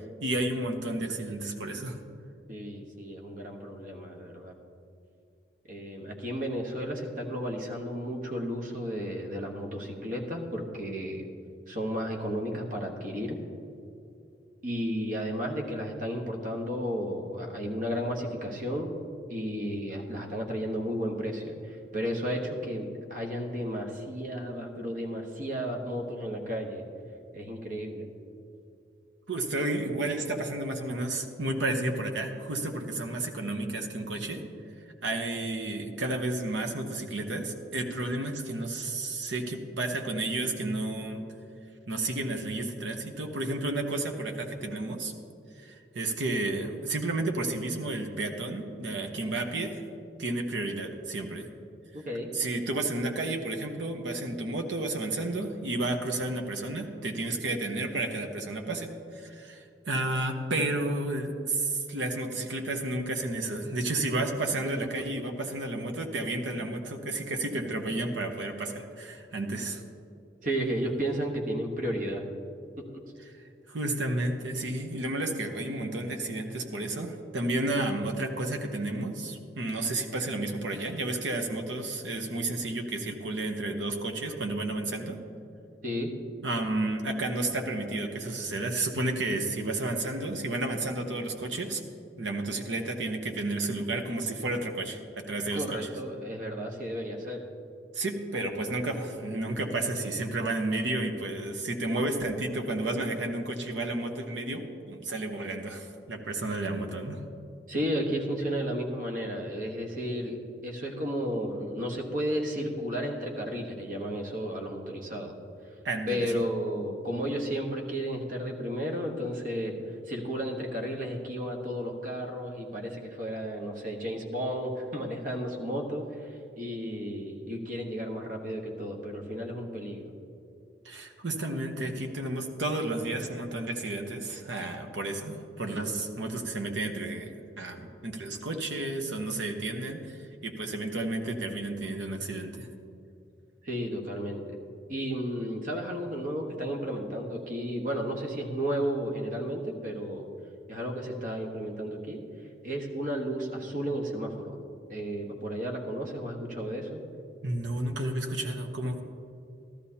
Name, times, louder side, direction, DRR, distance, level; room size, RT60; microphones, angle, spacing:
voice 1, 0.2-2.0 29.3-34.4 35.0-41.2 41.9-45.1 45.6-49.7 50.2-51.5 52.3-58.9 59.1-69.8 73.7-85.2 86.4-91.8 92.2-95.8 97.9-107.2 115.8-116.3 130.8-142.7 157.4-159.0, right 2 dB, 85° right, 3 dB, 1.0 m, -32 dB
voice 2, 2.5-4.5 5.7-11.3 11.7-13.4 14.6-18.9 19.3-26.8 27.3-28.1 52.0-52.3 70.4-72.2 85.8-86.1 95.5-97.4 107.7-115.3 116.1-119.7 120.1-126.0 126.3-130.1 143.6-144.6 144.9-150.3 150.7-152.2 152.6-154.6 154.9-157.0, equal, 45° right, 1 dB, 1.3 m, -33 dB
13.5 x 13.0 x 2.8 m, 2.6 s
head